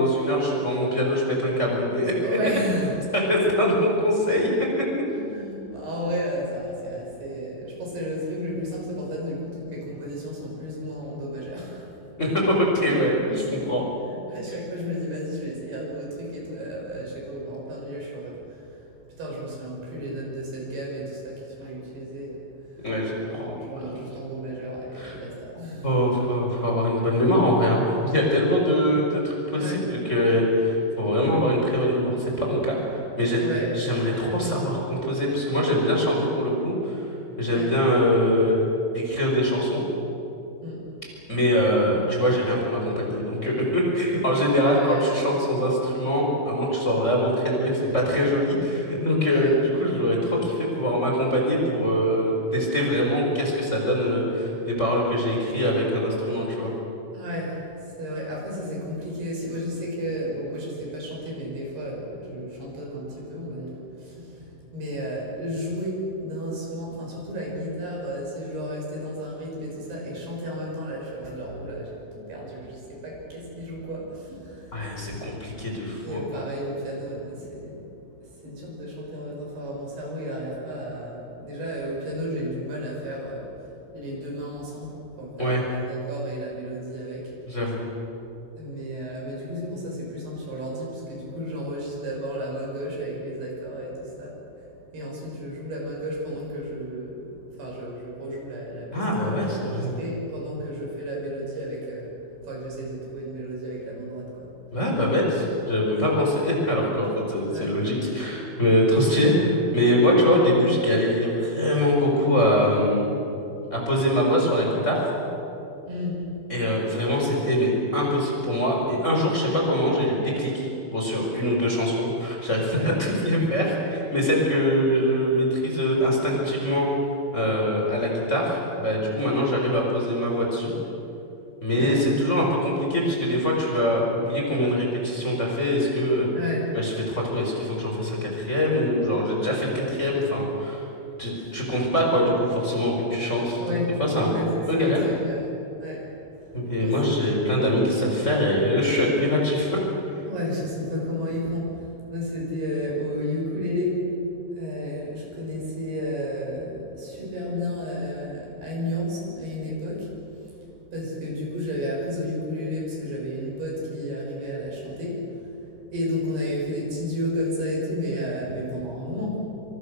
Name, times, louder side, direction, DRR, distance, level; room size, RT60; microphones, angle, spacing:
voice 1, 0.0-2.1 3.3-4.8 12.2-13.4 13.7-13.8 22.8-24.0 25.0-25.2 25.8-33.5 33.7-37.0 37.4-38.6 38.9-39.8 41.3-49.5 49.8-56.7 74.7-76.2 85.4-85.6 87.5-87.8 98.9-100.0 104.7-109.3 109.7-113.1 113.7-115.1 116.5-126.9 127.3-130.7 131.6-136.3 136.7-140.8 141.2-144.3 144.7-145.0 146.5-149.8, equal, 15° left, -2 dB, 4.9 m, -23 dB
voice 2, 2.2-3.0 5.1-12.1 12.8-13.0 13.3-13.7 14.0-18.8 19.2-22.9 23.3-25.9 29.5-29.8 33.4-34.3 37.5-37.7 40.6-40.8 44.7-45.1 49.2-49.6 57.1-75.2 76.0-77.9 78.2-87.3 88.6-94.7 94.9-102.1 102.4-104.5 106.1-106.3 106.8-106.9 107.4-107.7 108.9-109.1 115.9-116.3 122.7-122.9 131.8-132.1 136.3-136.7 139.7-140.1 141.4-141.5 143.6-144.5 144.8-146.1 146.4-146.5 146.8-147.7 150.2-154.1 154.5-160.1 160.4-165.6 165.9-169.4, equal, 75° right, -2 dB, 8.5 m, -32 dB
28.0 x 26.0 x 6.6 m, 2.9 s
omnidirectional pair, 4.7 m